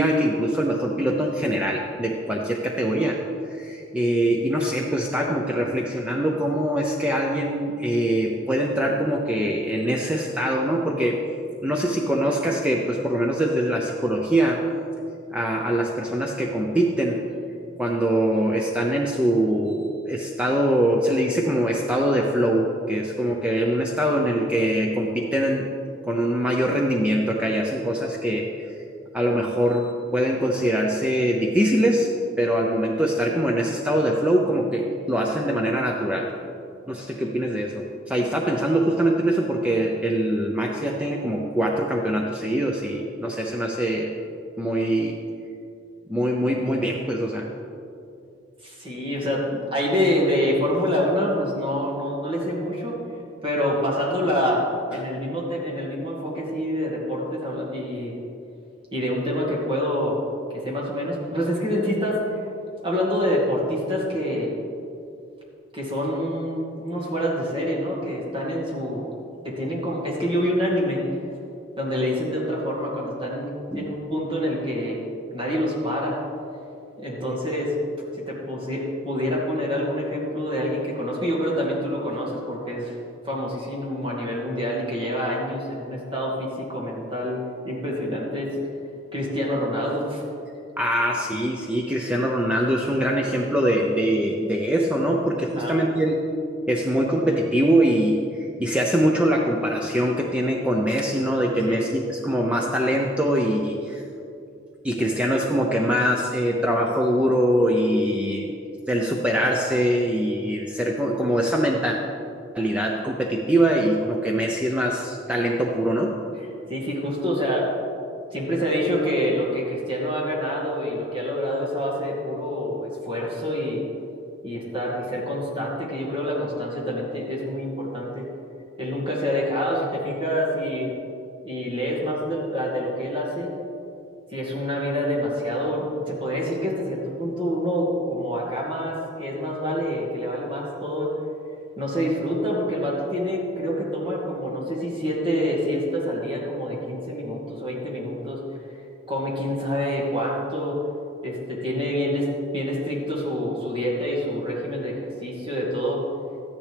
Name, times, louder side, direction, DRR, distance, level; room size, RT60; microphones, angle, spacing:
voice 1, 0.0-3.2 3.5-11.2 11.6-14.6 15.3-17.2 17.8-25.7 26.0-28.5 29.1-32.1 32.4-36.3 36.9-44.1 44.6-45.2 46.1-47.5 73.7-74.0 90.8-96.2 96.7-98.2 98.6-104.0 104.8-108.5 108.9-112.0 112.5-116.2, right 1 dB, 5° right, -1 dB, 0.6 m, -23 dB
voice 2, 48.6-53.0 53.4-58.1 58.9-60.2 60.5-62.4 62.8-64.5 65.7-69.0 69.4-71.0 71.8-75.0 75.3-76.2 77.0-77.7 78.3-82.9 83.2-87.4 87.6-88.5 89.1-90.2 95.6-95.7 101.7-101.8 116.7-117.7 118.3-123.8 124.4-128.2 128.8-130.9 131.4-133.5 134.3-141.1 141.8-148.4 149.1-150.8 151.2-152.3 152.5-156.0, equal, 25° right, -4 dB, 2.2 m, -26 dB
13.0 x 10.0 x 3.4 m, 2.6 s
head